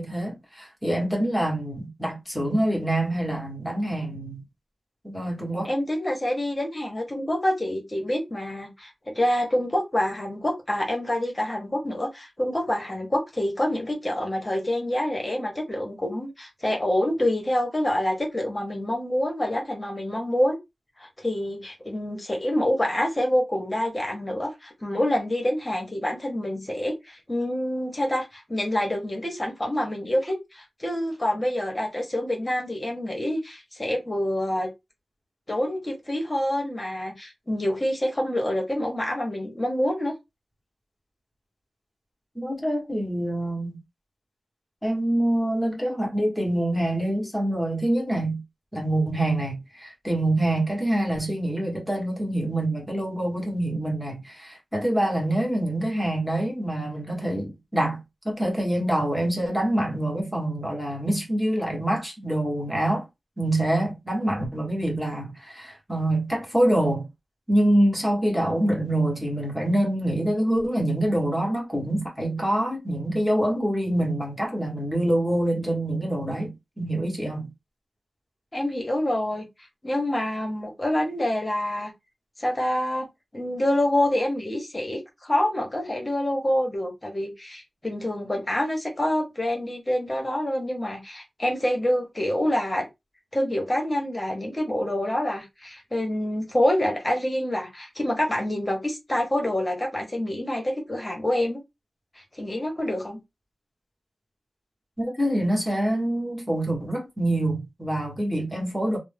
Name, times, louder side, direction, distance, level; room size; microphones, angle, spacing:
voice 1, 0.0-4.4 5.0-5.7 42.3-43.8 44.8-48.4 48.7-58.0 58.2-63.0 63.4-67.0 67.5-77.5 105.0-109.0, right 1 dB, 5° left, 1.1 m, -25 dB
voice 2, 5.6-20.6 21.0-34.7 35.5-40.1 78.5-79.4 79.8-81.9 82.4-83.1 83.3-92.9 93.3-101.6 102.4-103.2, left 1 dB, 25° left, 1.0 m, -27 dB
2.6 x 2.1 x 3.3 m
wide cardioid pair, 90°, 0 cm